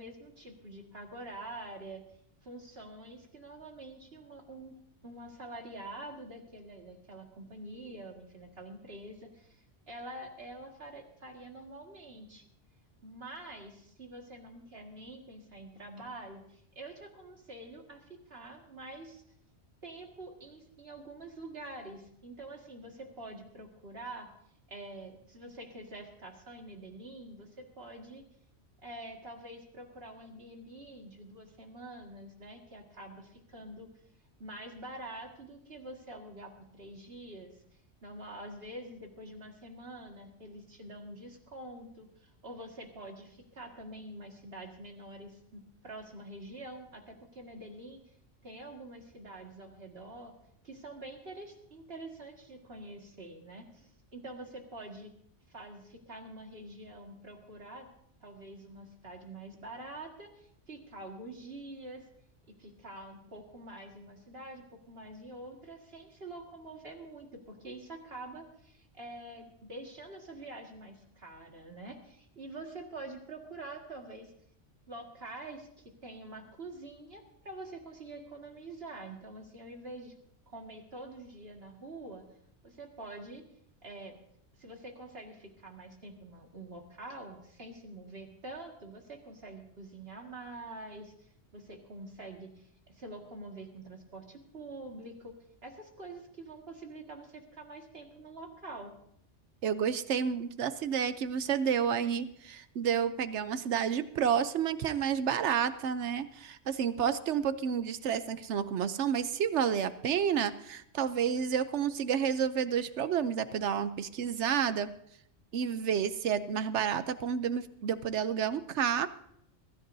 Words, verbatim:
mesmo tipo de carga horária, funções que normalmente uma, um, um assalariado daquele, daquela companhia, enfim, daquela empresa, ela, ela faria normalmente. Mas, se você não quer nem pensar em trabalho, eu te aconselho a ficar mais tempo em, em alguns lugares. Então, assim, você pode procurar, é, se você quiser ficar só em Medellín, você pode, é, talvez, procurar um Airbnb de duas semanas, né, que acaba ficando mais barato do que você alugar por três dias. Não, às vezes, depois de uma semana, eles te dão um desconto, ou você pode ficar também em umas cidades menores, próxima à região, até porque Medellín tem algumas cidades ao redor que são bem interessantes de conhecer, né? Então, você pode faz, ficar numa região, procurar talvez uma cidade mais barata, ficar alguns dias e ficar um pouco mais em uma cidade, um pouco mais em outra, sem se locomover muito, porque isso acaba é, deixando a sua viagem mais cara, né? E você pode procurar, talvez, locais que tenham uma cozinha para você conseguir economizar. Então, assim, ao invés de comer todos os dias na rua, você pode, é, se você consegue ficar mais tempo em um local, sem se mover tanto, você consegue cozinhar mais, você consegue se locomover com transporte público, essas coisas que vão possibilitar você ficar mais tempo no local. Eu gostei muito dessa ideia que você deu aí, de eu pegar uma cidade próxima que é mais barata, né? Assim, posso ter um pouquinho de estresse na questão da locomoção, mas se valer a pena, talvez eu consiga resolver dois problemas. Dá pra eu dar uma pesquisada e ver se é mais barato a ponto de eu me- de eu poder alugar um carro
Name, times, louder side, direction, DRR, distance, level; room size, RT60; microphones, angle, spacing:
voice 1, 0.0-2.0 2.4-12.4 13.0-19.2 19.8-24.3 24.7-28.3 28.8-33.9 34.4-37.5 38.0-48.1 48.4-50.3 50.6-55.1 55.5-57.9 58.2-62.1 62.5-74.3 74.9-80.2 80.5-82.2 82.6-83.5 83.8-84.2 84.5-95.3 95.6-99.0, right 2 dB, 55° right, 2 dB, 2.2 m, -46 dB
voice 2, 99.6-114.9 115.5-119.1, right 8 dB, 75° right, 13 dB, 1.0 m, -30 dB
23.0 x 14.0 x 2.7 m, 0.72 s
omnidirectional pair, 1.2 m